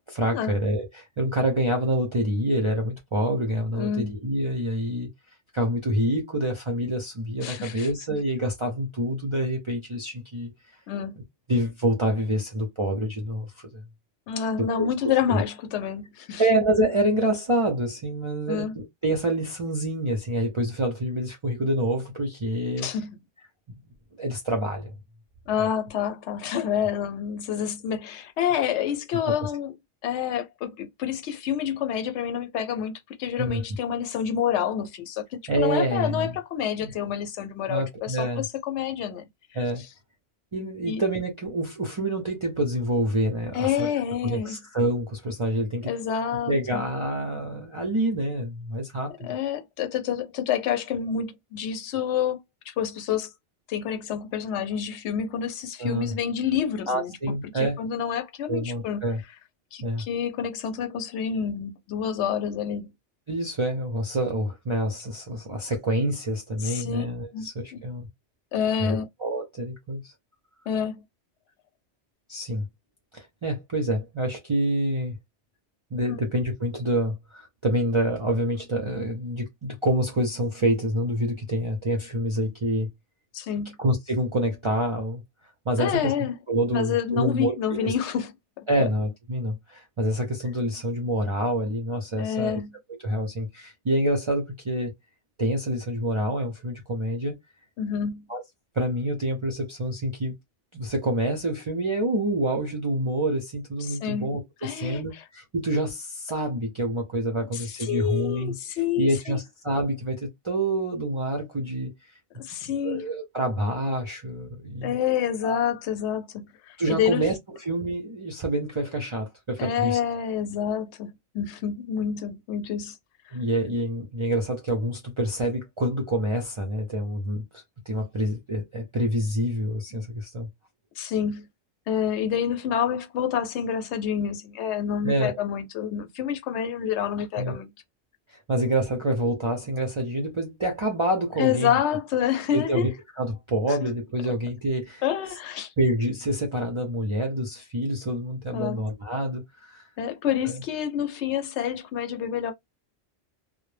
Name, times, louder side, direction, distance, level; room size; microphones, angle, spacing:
voice 1, 0.1-5.1 5.5-10.5 11.5-13.8 14.6-14.9 15.3-15.4 16.4-22.9 24.2-24.9 33.4-33.6 35.5-36.3 36.8-36.9 37.7-38.4 39.5-39.9 40.5-43.9 44.2-45.9 46.5-49.3 55.8-56.2 56.9-57.8 58.5-59.2 59.8-60.0 63.3-68.1 68.8-70.1 72.3-72.7 73.1-75.2 75.9-82.9 83.8-85.2 85.7-86.1 86.5-87.9 88.7-92.6 93.0-94.9 95.4-97.3 98.3-98.4 98.8-100.4 100.7-108.5 109.0-111.9 112.3-112.4 112.8-115.0 115.4-115.6 116.8-120.0 123.3-130.5 135.0-135.4 137.4-137.6 138.3-141.8 142.5-142.9 143.2-145.0 145.8-149.9 150.4-150.6, right 1 dB, 45° right, 0.4 m, -27 dB
voice 2, 3.7-4.2 7.4-8.2 10.9-11.2 14.3-16.4 18.5-18.8 22.8-23.2 25.5-29.7 30.0-39.2 39.5-39.9 40.9-41.0 43.5-44.6 45.8-46.9 49.2-52.4 52.7-53.3 53.7-59.0 59.7-62.9 66.6-67.1 67.3-67.8 68.5-69.1 70.7-71.0 76.1-76.2 83.3-83.8 85.8-86.3 86.7-88.3 88.6-88.9 92.2-92.7 97.8-98.3 103.8-104.3 104.6-105.2 107.5-109.4 112.3-113.1 114.8-117.2 119.6-123.0 123.3-123.4 131.0-131.5 131.9-137.7 141.4-142.9 143.8-143.9 145.0-145.7 148.5-148.8 150.0-152.5, left 9 dB, 75° left, 0.8 m, -28 dB
2.1 x 2.1 x 3.1 m
omnidirectional pair, 1.2 m